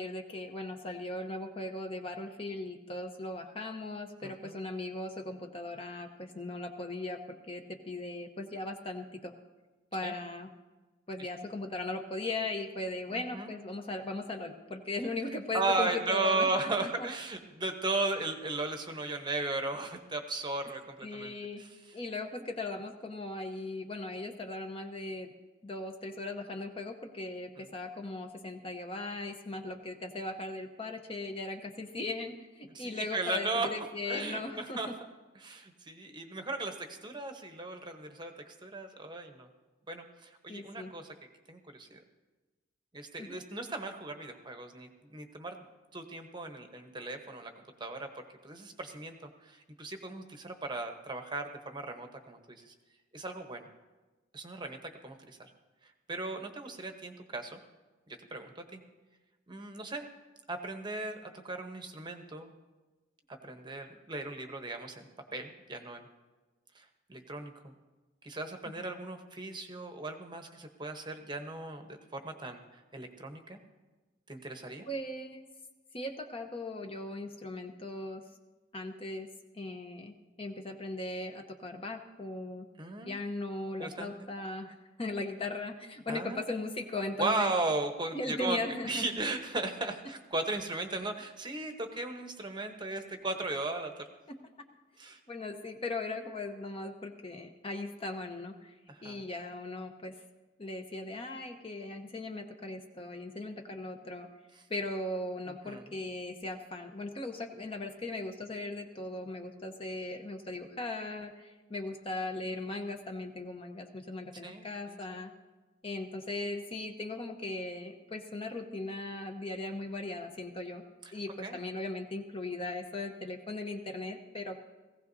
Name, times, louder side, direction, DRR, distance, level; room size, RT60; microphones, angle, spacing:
voice 1, 0.0-9.3 9.9-10.5 11.1-17.1 21.0-21.6 21.9-25.3 25.6-34.9 40.5-40.9 43.2-43.4 68.8-68.9 74.9-75.4 75.9-78.2 78.7-79.3 79.5-82.7 83.0-87.5 88.1-89.0 95.3-98.7 99.0-100.2 100.6-104.3 104.7-115.3 115.8-120.8 121.1-124.6, left 2 dB, 30° left, 4 dB, 0.8 m, -38 dB
voice 2, 4.2-4.6 10.0-10.1 11.2-11.3 13.1-13.5 15.5-21.3 32.7-33.7 34.1-34.9 35.4-38.3 38.6-39.5 39.9-41.1 41.5-42.0 42.9-45.6 45.9-47.5 47.8-48.1 48.4-49.2 49.4-52.4 52.7-52.8 53.1-53.6 54.3-55.5 56.1-57.6 58.1-58.8 59.5-60.1 60.5-62.5 63.5-65.1 65.3-66.1 67.1-67.7 68.2-72.6 72.9-73.6 74.3-74.9 82.8-83.2 83.8-84.1 86.1-86.4 87.2-88.6 88.8-94.1 95.0-95.2 98.9-99.2 105.7-105.8 114.4-115.2 121.4-121.6, right 2 dB, 25° right, 5 dB, 0.9 m, -36 dB
18.5 x 15.5 x 2.7 m, 1.2 s
head